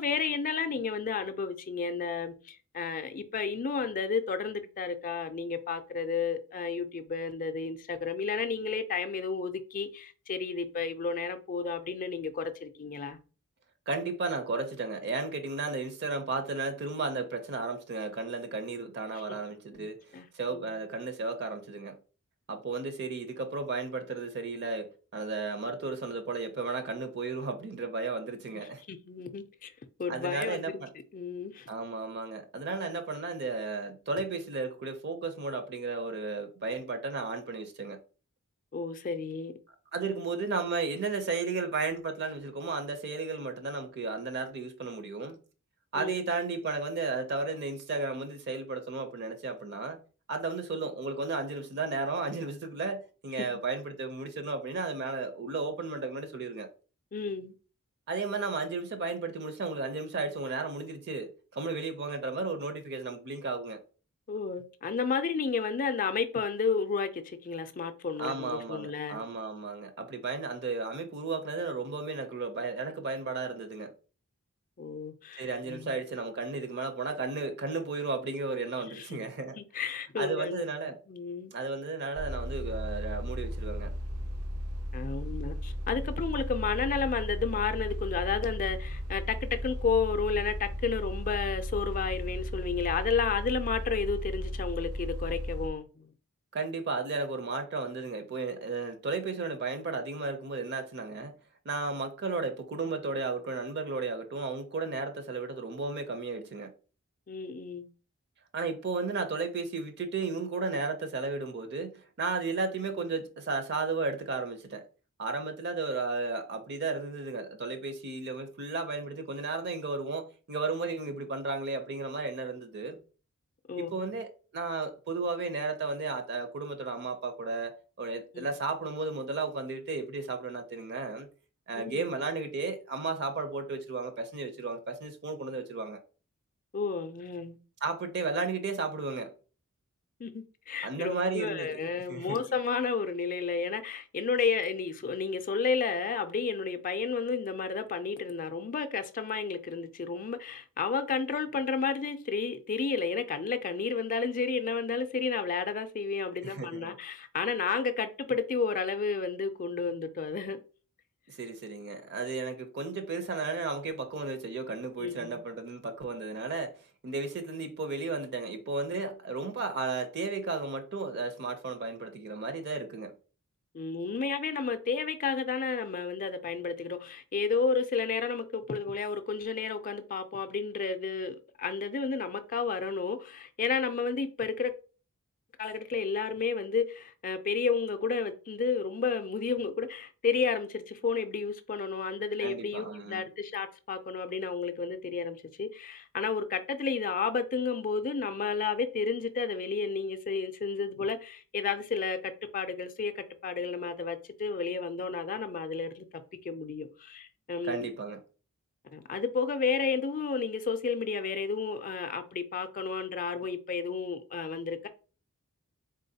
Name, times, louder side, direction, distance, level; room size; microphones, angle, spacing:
voice 1, 0.0-13.2 19.1-19.2 19.7-20.8 28.5-29.7 30.0-30.8 31.1-31.7 38.7-39.5 46.0-46.3 57.1-57.5 64.3-69.2 74.8-76.0 78.8-79.2 79.6-81.5 84.9-96.1 107.3-107.9 123.7-124.0 128.3-128.5 131.8-132.1 136.7-137.6 140.2-160.6 165.0-165.5 173.7-184.7 185.6-206.1 206.4-207.8 208.9-214.9, left 5 dB, 40° left, 0.4 m, -32 dB
voice 2, 13.9-20.0 20.3-22.0 22.5-28.8 30.1-30.9 31.7-38.0 39.9-45.4 45.9-50.0 50.3-56.7 58.1-63.8 68.2-73.9 75.4-79.5 80.2-81.0 81.5-83.9 96.5-101.3 101.7-106.7 108.5-114.8 115.2-123.0 123.8-131.3 131.7-136.0 137.8-139.3 140.8-141.8 142.1-142.4 156.4-156.9 161.3-166.7 167.0-173.1 192.4-193.3 207.7-208.2, right 3 dB, 50° right, 0.6 m, -34 dB
sound 1, 82.2-95.7, equal, 90° right, 0.7 m, -35 dB
3.8 x 3.7 x 2.7 m
head